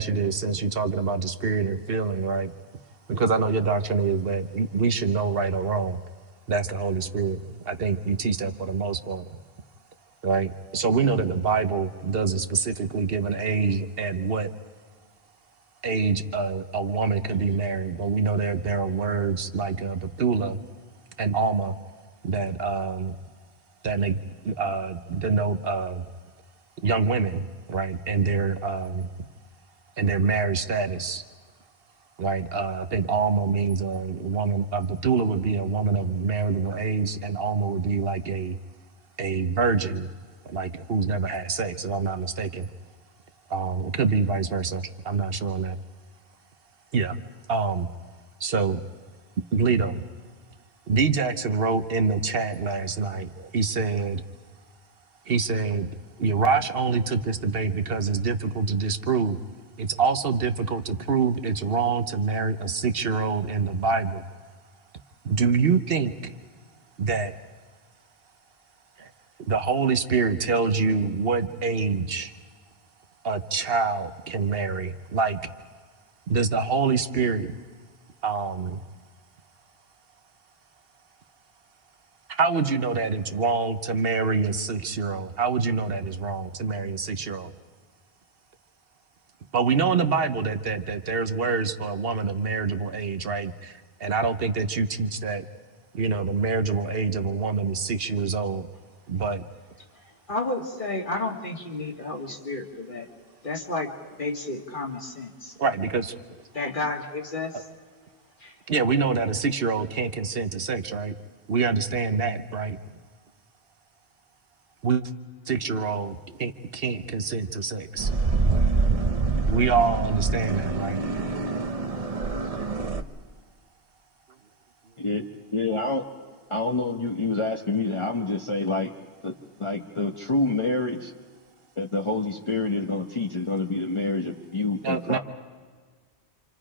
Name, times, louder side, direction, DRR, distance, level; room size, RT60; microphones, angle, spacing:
voice 1, 0.0-2.5 3.1-6.0 6.5-9.4 10.2-14.5 15.8-20.6 21.2-21.7 22.2-23.2 23.8-26.0 26.8-29.1 30.0-31.2 32.2-38.6 39.2-40.1 40.4-42.7 43.5-45.8 46.9-47.1 47.5-47.9 48.4-48.8 49.5-50.0 50.9-54.2 55.3-55.9 56.2-59.4 59.8-64.2 65.2-66.3 67.0-67.3 69.0-69.1 69.5-72.3 73.2-75.4 76.3-77.6 78.2-78.8 82.3-87.5 89.5-95.4 95.9-98.7 99.1-99.4 105.6-106.1 108.7-111.1 111.5-112.8 114.8-115.0 115.5-118.1 119.5-121.0 134.8-135.2, right 5 dB, 65° right, 8 dB, 1.0 m, -25 dB
voice 2, 100.3-103.1 103.4-103.9 104.2-105.5 106.5-107.6 108.4-108.5, left 2 dB, 50° left, 1 dB, 2.1 m, -31 dB
sound 1, 118.0-123.0, right 3 dB, 35° right, 0.9 m, -25 dB
voice 3, 125.5-126.0 126.5-128.9 129.2-129.3 129.6-131.1 131.8-135.2, left 2 dB, 30° left, 1 dB, 0.9 m, -27 dB
27.5 x 26.5 x 5.0 m, 1.5 s
omnidirectional pair, 1.1 m